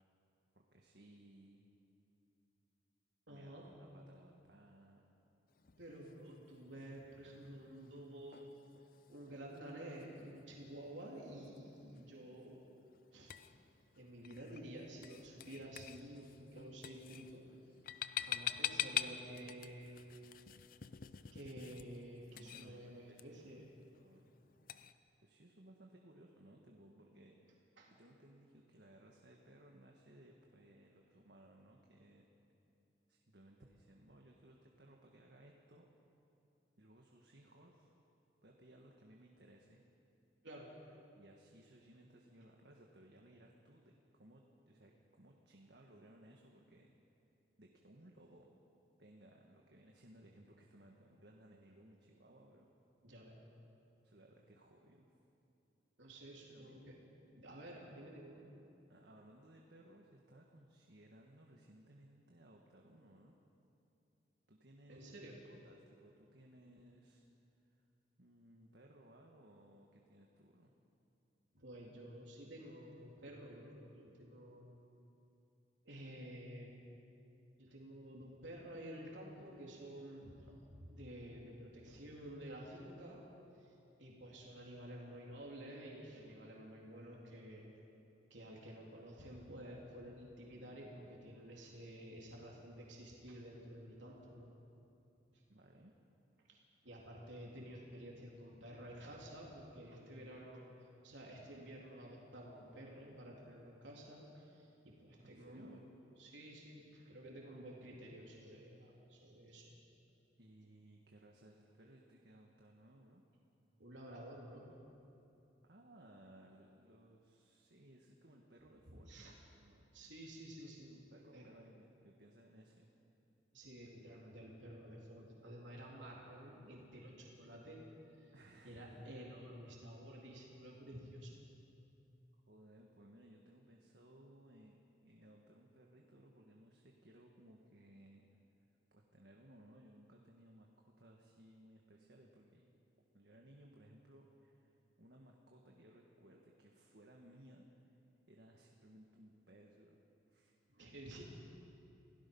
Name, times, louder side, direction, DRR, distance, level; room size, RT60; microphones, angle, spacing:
voice 1, 0.5-1.7 3.3-5.0 22.3-23.6 24.0-24.3 25.2-32.3 33.1-35.9 36.8-37.9 38.4-39.8 41.1-46.9 47.6-48.5 49.0-52.7 54.0-55.2 56.5-56.8 58.9-63.3 64.5-67.2 67.7-67.8 68.2-70.7 95.5-95.9 105.2-105.8 110.4-113.2 114.6-114.7 115.6-119.9 120.6-123.0 128.3-128.9 132.5-134.8 135.0-138.2 138.9-142.6 143.1-148.0 148.3-150.0 150.3-150.6, right 1 dB, 65° right, 0 dB, 1.6 m, -62 dB
voice 2, 3.3-3.7 5.8-8.5 9.1-12.6 13.1-13.4 14.0-17.4 18.2-20.0 21.3-23.7 27.8-27.9 40.4-41.0 53.0-53.4 56.0-56.9 57.3-58.4 64.9-65.4 71.5-74.8 75.8-76.7 77.6-83.2 83.5-87.6 88.3-94.5 95.3-95.4 96.4-100.7 101.0-105.8 106.2-109.7 113.8-114.7 118.9-119.3 119.9-120.9 121.3-121.5 123.5-127.8 128.1-128.3 128.6-131.4 150.7-151.2, right 1 dB, 90° right, -3 dB, 3.6 m, -51 dB
sound 1, 5.5-24.9, left 10 dB, 50° left, 0.6 m, -47 dB
27.5 x 17.5 x 5.5 m, 2.8 s
head